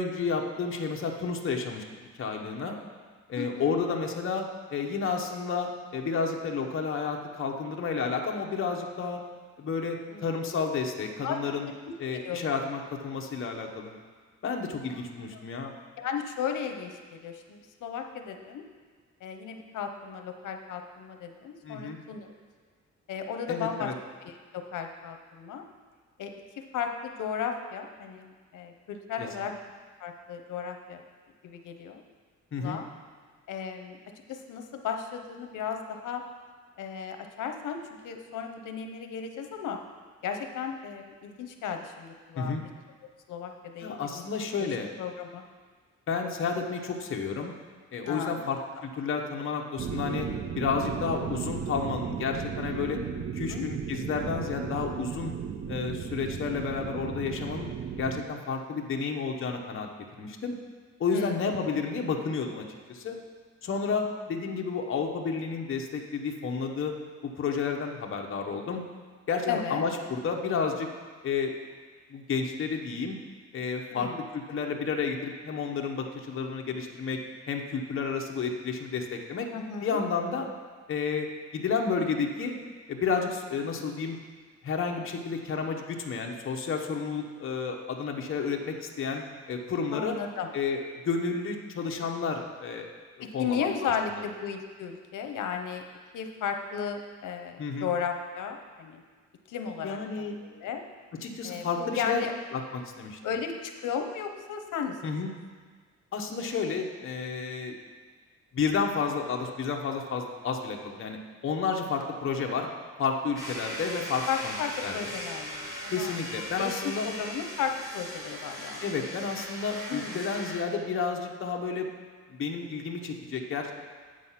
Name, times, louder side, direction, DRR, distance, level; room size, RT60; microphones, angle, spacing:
voice 1, 0.0-1.8 2.2-2.8 3.3-9.2 9.6-11.7 12.0-13.9 14.4-15.7 21.6-22.0 23.5-23.9 29.2-29.5 32.5-32.8 42.4-42.6 43.8-44.9 46.1-47.6 47.9-50.3 50.6-53.0 53.3-55.3 55.7-57.7 58.0-59.9 60.2-60.5 61.0-63.2 63.6-66.9 67.4-68.8 69.3-70.9 71.2-71.5 72.1-73.2 73.5-77.2 77.5-79.5 79.8-80.5 80.9-81.3 81.5-82.6 82.9-84.2 84.6-89.2 89.5-90.2 90.5-90.8 91.1-92.9 93.3-94.2 97.6-97.9 99.8-100.4 101.2-102.3 102.5-103.2 105.0-105.3 106.1-107.7 108.5-111.2 111.4-112.7 113.0-114.5 114.8-115.1 115.9-117.1 118.8-121.9 122.3-123.7, left 5 dB, 45° left, 2 dB, 0.9 m, -31 dB
voice 2, 3.4-3.8 10.1-10.3 11.2-11.4 11.9-12.5 14.9-15.0 15.3-15.4 16.0-18.7 19.2-22.3 23.1-23.9 24.2-25.6 26.2-26.3 26.7-29.5 30.0-31.0 31.4-32.0 32.6-32.9 33.5-34.0 34.3-36.2 36.8-37.8 38.0-39.8 40.2-42.5 43.3-44.2 44.6-45.4 48.1-48.5 53.4-53.7 61.1-61.4 69.5-69.8 73.9-74.2 79.5-80.0 89.9-90.5 93.2-95.8 96.1-99.0 99.5-100.8 101.4-102.3 103.2-105.0 105.3-105.4 114.3-116.2 116.6-118.9 119.9-120.2, left 7 dB, 85° left, 4 dB, 0.8 m, -35 dB
sound 1, 49.8-58.2, right 7 dB, 40° right, 0.4 m, -35 dB
sound 2, 113.4-120.6, equal, 10° right, 1.5 m, -39 dB
8.2 x 6.3 x 5.6 m, 1.5 s
wide cardioid pair, 170°, 30 cm